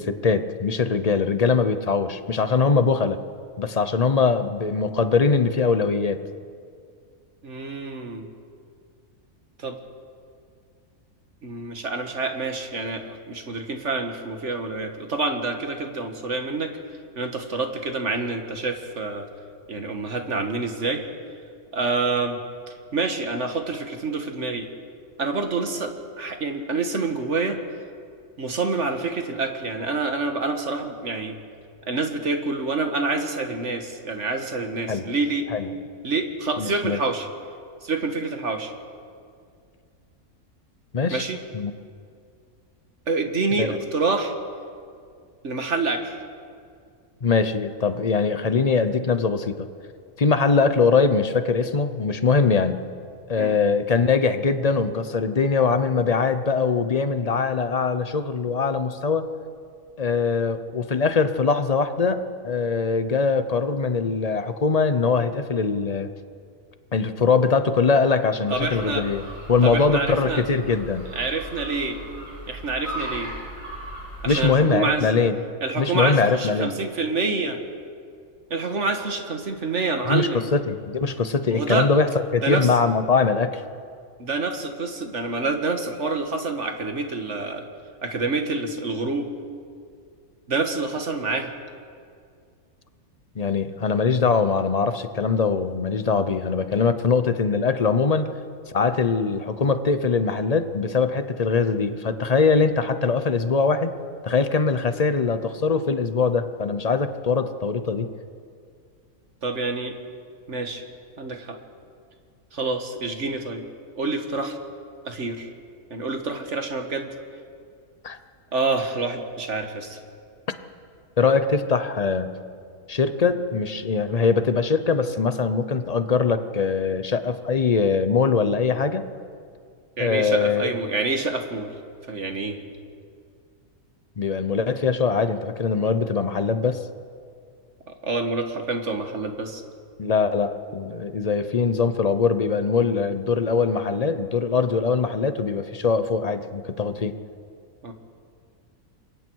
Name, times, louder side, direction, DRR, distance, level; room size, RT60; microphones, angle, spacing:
voice 1, 0.0-3.2 3.6-6.2 34.9-35.1 35.5-35.7 36.6-37.0 40.9-41.2 41.5-41.7 43.6-43.8 47.2-49.7 50.2-52.8 53.3-59.3 60.0-66.1 66.9-69.2 69.5-71.1 74.3-75.3 75.8-76.7 80.1-83.6 93.4-98.3 98.7-103.9 104.2-108.1 118.0-118.2 121.2-122.4 122.9-129.1 130.0-130.7 134.2-136.8 140.0-147.1, left 5 dB, 35° left, 10 dB, 0.8 m, -22 dB
voice 2, 7.4-8.3 9.6-9.8 11.4-16.7 17.2-19.3 19.7-21.0 21.7-22.4 22.9-24.7 25.2-27.6 28.4-31.3 31.8-35.5 36.0-37.3 37.8-38.7 41.1-41.4 43.1-44.3 45.4-46.2 53.4-53.6 68.5-69.0 69.6-70.4 71.2-72.0 72.5-73.3 74.2-75.1 75.6-77.6 78.5-80.5 81.5-81.9 82.4-82.7 84.2-87.6 88.0-89.3 90.5-91.5 109.4-110.0 110.5-110.8 111.2-111.6 112.5-113.6 114.0-114.6 115.1-115.5 115.9-117.1 118.5-120.0 130.0-131.7 132.1-132.6 138.0-139.6 147.8-147.9, right 3 dB, 55° right, 5 dB, 1.9 m, -27 dB
sound 1, 68.5-74.5, right 1 dB, 75° right, 6.2 m, -37 dB
27.0 x 22.5 x 4.7 m, 2.2 s
omnidirectional pair, 1.5 m